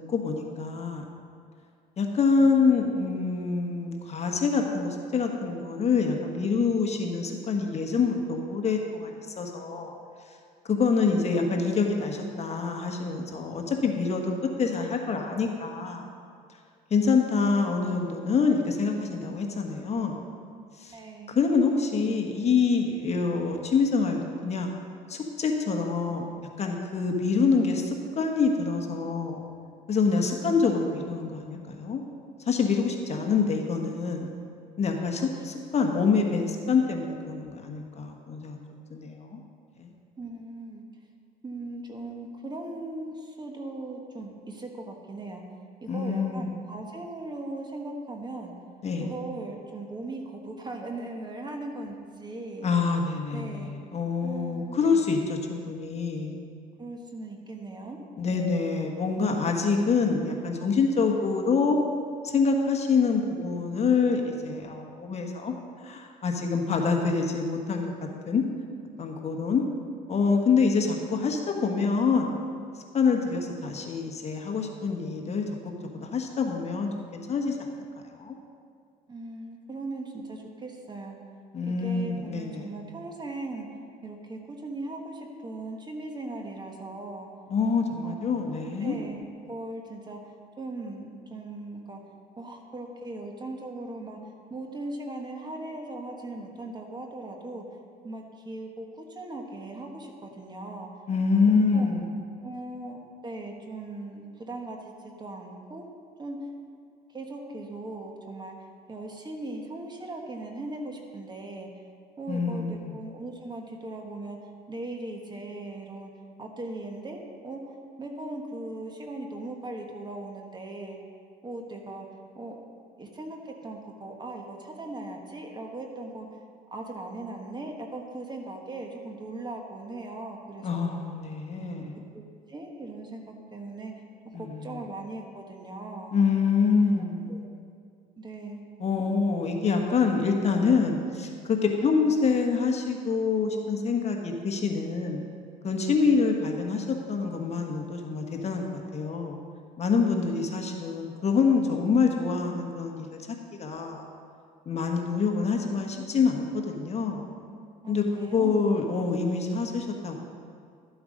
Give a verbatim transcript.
듣고 보니까 약간 음 과제 같은 거 숙제 같은 거를 약간 미루시는 습관이 예전부터 오랫동안 있어서 그거는 이제 약간 "이력이 나셨다." 하시면서 "어차피 미뤄도 끝에 잘 할 걸 아니까 괜찮다. 어느 정도는." 이렇게 생각하신다고 했잖아요. 네. 그러면 혹시 이 어 취미 생활도 그냥 숙제처럼 약간 그 미루는 게 습관이 들어서 그래서 그냥 습관적으로 미루는 거 아닐까요? 사실 미루고 싶지 않은데 이거는. 근데 약간 습 습관, 몸에 밴 습관 때문에 그러는 게 아닐까 그런 생각이 좀 드네요. 네. 음. 음 좀 그럴 수도 좀 있을 것 같긴 해요. 이걸 약간 음. 과제물로 생각하면 네. 그걸 좀 몸이 거부 반응을 하는 건지 아 네. 네네네. 어 그럴 수 음 있죠 충분히. 그럴 수는 있겠네요. 네네. 뭔가 아직은 약간 정신적으로 생각하시는 부분을 이제 어 몸에서 아직은 받아들이지 못한 것 같은 약간 고런 어 근데 이제 자꾸 하시다 보면 습관을 들여서 다시 이제 하고 싶은 일을 적극적으로 하시다 보면 좀 괜찮아지지 않을까요? 음 그러면 진짜 좋겠어요. 이게 음 저는 네네. 정말 평생 이렇게 꾸준히 하고 싶은 취미 생활이라서 어 정말요? 어 네. 네. 이걸 진짜 좀 좀 그러니까 와 그렇게 열정적으로 막 모든 시간을 할애해서 하지는 못한다고 하더라도 정말 길고 꾸준하게 하고 싶거든요. 그래서 음. 어 네 좀 부담 가지지도 않고 좀 계속, 계속 정말 열심히 성실하게는 해내고 싶은데 어 이걸 음. 매번 어느 순간 뒤돌아보면 내일이 이제 이런 아뜰리에인데 어 매번 그 시간이 너무 빨리 돌아오는데 어 내가 어 이 생각했던 그거 '아 이거 찾아 놔야지.'라고 했던 거 '아직 안 해 놨네?' 약간 그 생각에 조금 놀라곤 해요. 그래서 아 네. '어떻게 되지?' 이런 생각 때문에 좀 걱정을 음. 많이 했거든요. 음. 네. 어 이게 약간 일단은 그렇게 평생 하시고 싶은 생각이 드시는 그런 취미를 발견하셨다는 것만으로도 정말 대단한 것 같아요. 많은 분들이 사실은 그런 정말 좋아하는 그런 일을 찾기가 많이 노력은 하지만 쉽지는 않거든요. 아 근데 그래요? 그걸 어 이미 찾으셨다고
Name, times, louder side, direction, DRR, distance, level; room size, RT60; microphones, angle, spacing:
voice 1, 0.1-1.0 2.0-9.9 10.6-14.3 14.6-16.1 16.9-20.2 20.8-20.9 21.3-24.7 25.1-26.3 26.6-29.4 29.9-32.0 32.5-34.3 34.8-38.6 38.9-39.4 39.8-39.9 45.9-46.5 48.8-49.1 52.6-56.4 58.2-61.8 62.2-65.5 65.8-67.9 68.2-68.4 69.0-69.6 70.1-72.4 72.9-77.8 78.2-78.4 81.5-82.7 87.5-89.0 101.1-102.1 112.3-112.9 130.6-132.0 134.3-134.7 136.1-137.4 138.8-145.2 145.6-149.4 149.8-153.1 153.5-154.0 154.6-157.3 157.9-160.2, left 5 dB, 40° left, 2 dB, 1.4 m, -26 dB
voice 2, 20.9-21.4 40.2-40.8 41.4-45.4 45.8-48.5 49.0-52.7 53.3-53.7 54.2-55.0 56.8-58.0 58.3-58.7 59.2-59.6 79.1-81.2 81.6-83.7 84.0-87.3 88.0-89.2 89.5-92.0 92.4-97.6 98.0-100.9 101.5-101.9 102.4-103.0 103.2-105.8 106.2-106.4 107.1-111.8 112.2-114.4 114.7-116.1 116.4-121.0 121.4-122.1 122.3-122.6 123.0-126.4 126.7-130.8 131.5-131.7 132.1-133.9 134.3-136.1 137.3-137.6 138.2-138.6 139.1-139.2 150.4-150.8 157.8-158.7, right 2 dB, 25° right, 3 dB, 1.4 m, -39 dB
12.5 x 8.0 x 5.2 m, 2.2 s
cardioid pair, 110°, 17 cm